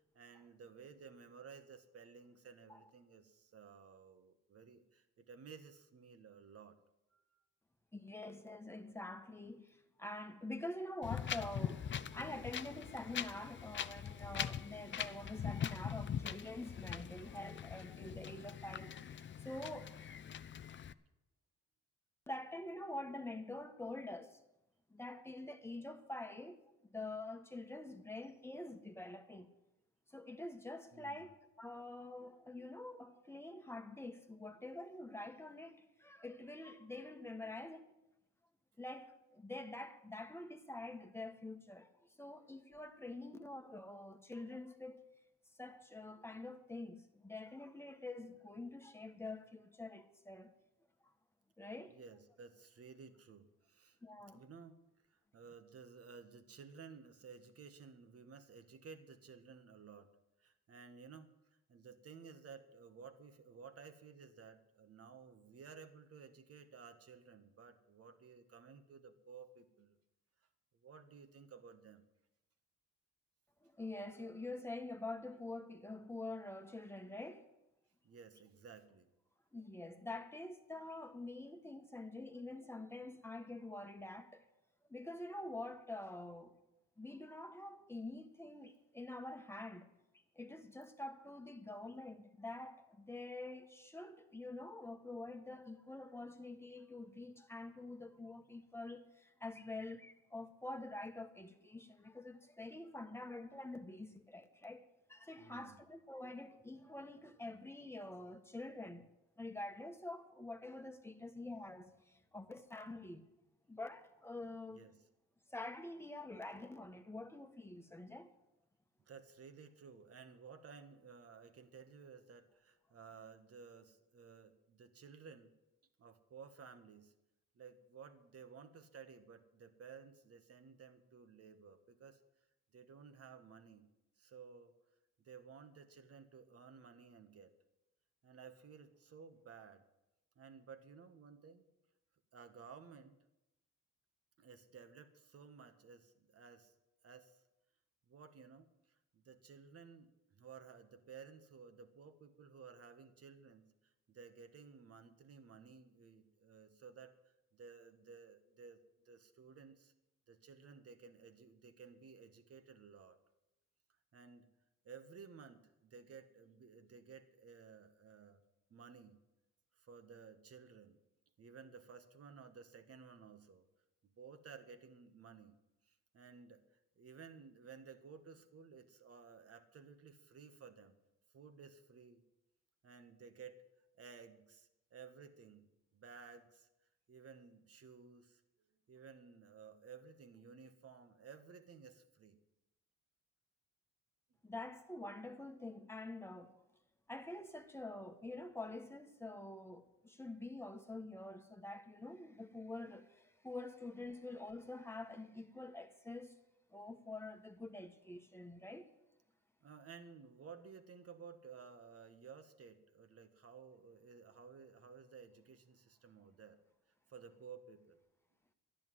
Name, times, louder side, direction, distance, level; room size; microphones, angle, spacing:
voice 1, 0.1-6.8 7.1-7.4 13.3-13.7 15.3-15.5 30.9-31.2 51.9-54.8 55.1-60.1 60.4-70.0 70.7-72.0 78.0-79.1 105.4-105.9 114.7-115.0 119.0-125.5 126.0-127.1 127.5-132.2 132.7-133.9 134.2-134.7 135.2-137.5 138.2-139.8 140.3-141.6 142.3-143.2 144.4-146.7 147.0-147.4 148.1-159.9 160.3-163.2 164.1-164.5 164.8-168.4 168.7-169.2 169.8-171.0 171.4-173.7 174.2-175.6 175.8-176.6 177.0-180.9 181.3-182.2 182.8-183.6 184.0-186.7 187.1-192.4 209.6-216.6 217.1-218.0, right 6 dB, 50° right, 1.5 m, -56 dB
voice 2, 7.9-20.1 22.3-24.4 24.9-26.6 26.9-29.5 30.1-37.8 38.8-41.9 42.2-45.0 45.6-50.5 51.0-51.1 51.6-52.0 54.0-54.4 73.6-77.5 79.5-84.4 84.9-86.6 87.0-89.9 90.3-104.8 105.1-109.0 109.4-113.2 113.7-114.9 115.5-118.3 194.4-196.6 197.1-206.3 206.7-208.9, left 2 dB, 10° left, 1.4 m, -47 dB
Wind, 11.0-20.9, left 8 dB, 40° left, 0.6 m, -43 dB
13.0 x 10.5 x 7.7 m
cardioid pair, 90°, 30 cm